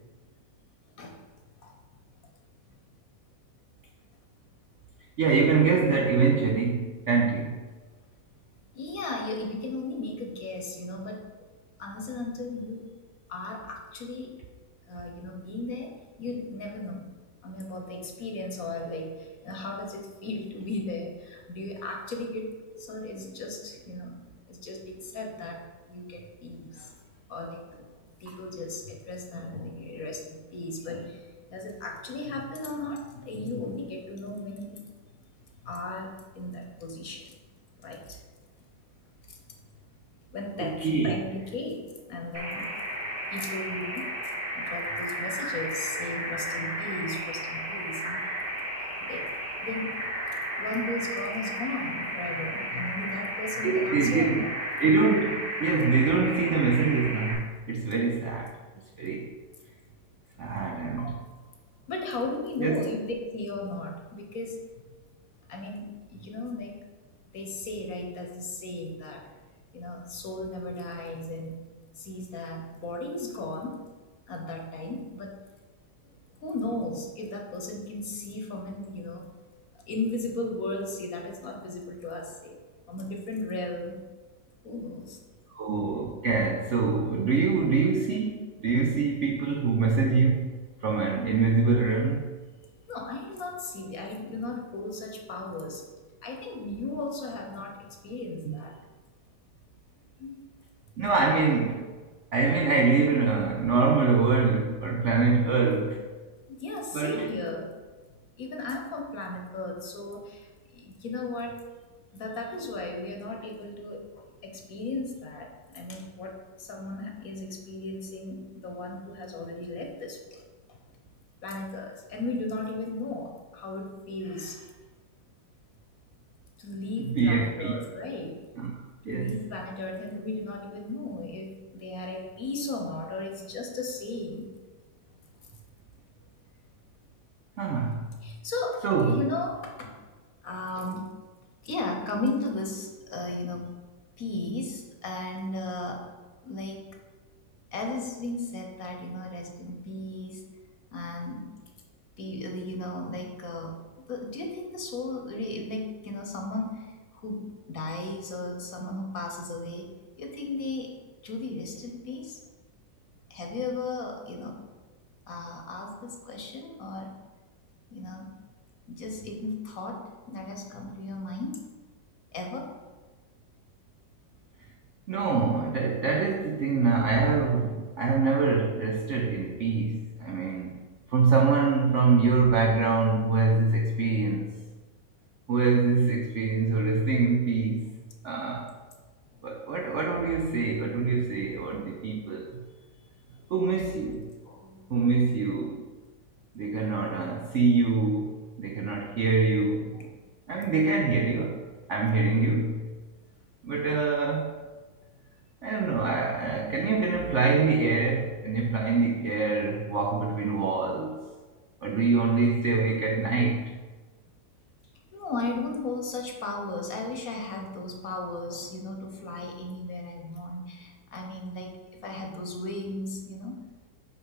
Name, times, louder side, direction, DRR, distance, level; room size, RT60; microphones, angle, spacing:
voice 1, 5.2-7.6 40.6-41.2 53.6-54.4 54.8-58.6 59.0-59.3 60.4-61.1 62.6-62.9 85.5-90.5 90.8-92.3 98.5-98.6 101.0-101.9 102.3-106.1 106.9-107.3 127.0-127.7 128.6-128.7 129.1-129.4 137.6-138.1 138.8-139.2 175.1-184.5 185.5-187.8 188.2-188.7 189.4-192.6 193.5-194.3 194.9-195.8 196.5-199.9 200.5-202.9 203.6-204.5 205.6-211.2 211.8-213.7, right 4 dB, 70° right, 2 dB, 0.7 m, -25 dB
voice 2, 8.7-11.3 11.8-12.9 13.3-14.3 14.9-17.0 17.4-19.1 19.4-24.2 24.5-25.6 25.9-26.9 27.3-27.9 28.2-31.2 31.5-34.8 35.6-37.3 37.8-38.2 40.3-42.7 43.3-44.0 44.5-48.2 48.9-49.3 49.6-50.0 50.6-54.5 61.0-61.1 61.9-64.6 65.5-66.7 67.3-69.2 69.7-71.5 72.0-73.7 74.3-75.3 76.4-79.3 79.9-82.5 82.9-84.0 84.6-85.2 92.9-95.8 96.2-97.8 98.0-98.7 100.2-100.3 106.6-107.7 108.4-110.5 110.7-111.6 112.1-115.5 115.7-120.4 121.4-124.7 126.6-128.4 129.1-134.5 138.2-139.9 140.4-141.1 141.6-143.7 144.2-146.0 146.4-146.8 147.7-150.4 150.9-151.4 152.2-153.7 154.1-156.9 157.2-159.9 160.2-160.9 161.2-162.4 163.3-164.6 165.3-167.1 167.9-168.3 168.9-170.0 170.3-171.6 172.3-172.7 194.5-194.8 199.9-200.1 215.1-221.7 222.0-223.5, left 2 dB, 60° left, 2 dB, 1.3 m, -35 dB
sound 1, 42.3-57.3, equal, 35° right, 1.3 m, -34 dB
5.8 x 5.3 x 4.8 m, 1.3 s
omnidirectional pair, 1.9 m